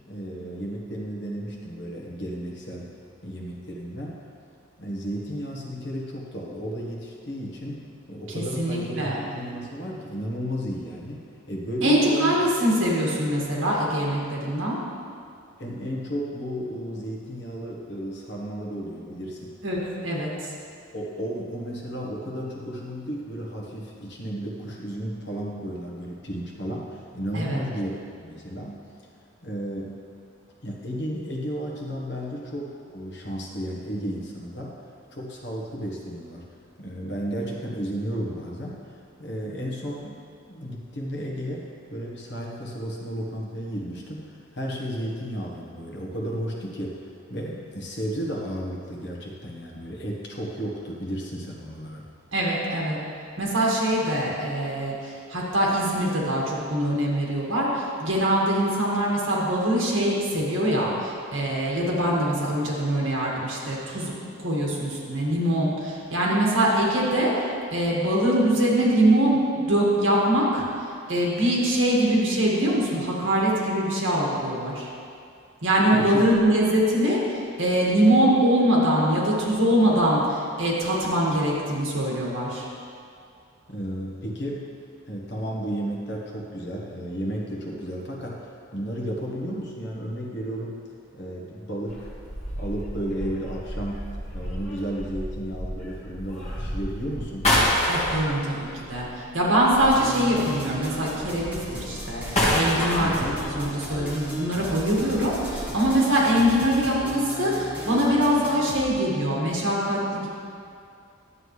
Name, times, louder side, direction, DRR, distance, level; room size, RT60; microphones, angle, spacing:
voice 1, 0.1-2.9 3.2-4.2 4.8-12.3 15.6-19.6 20.9-28.8 29.4-30.0 30.6-34.8 35.1-36.4 36.8-38.8 39.2-52.1 75.9-76.3 83.7-84.7 85.1-90.8 91.1-92.1 92.5-94.0 94.3-97.5 103.0-103.5, equal, 55° left, -2 dB, 1.3 m, -33 dB
voice 2, 8.3-9.2 11.8-14.8 19.6-20.3 27.3-27.6 52.3-53.0 53.4-64.1 64.4-70.6 71.1-74.9 75.6-82.6 97.9-110.3, right 1 dB, 65° right, -4 dB, 1.9 m, -23 dB
sound 1, 91.9-100.3 100.7-105.9, left 1 dB, 30° left, 1.9 m, -29 dB
sound 2, 99.7-108.8, equal, 10° right, 1.2 m, -36 dB
11.0 x 7.6 x 3.3 m, 2.4 s
head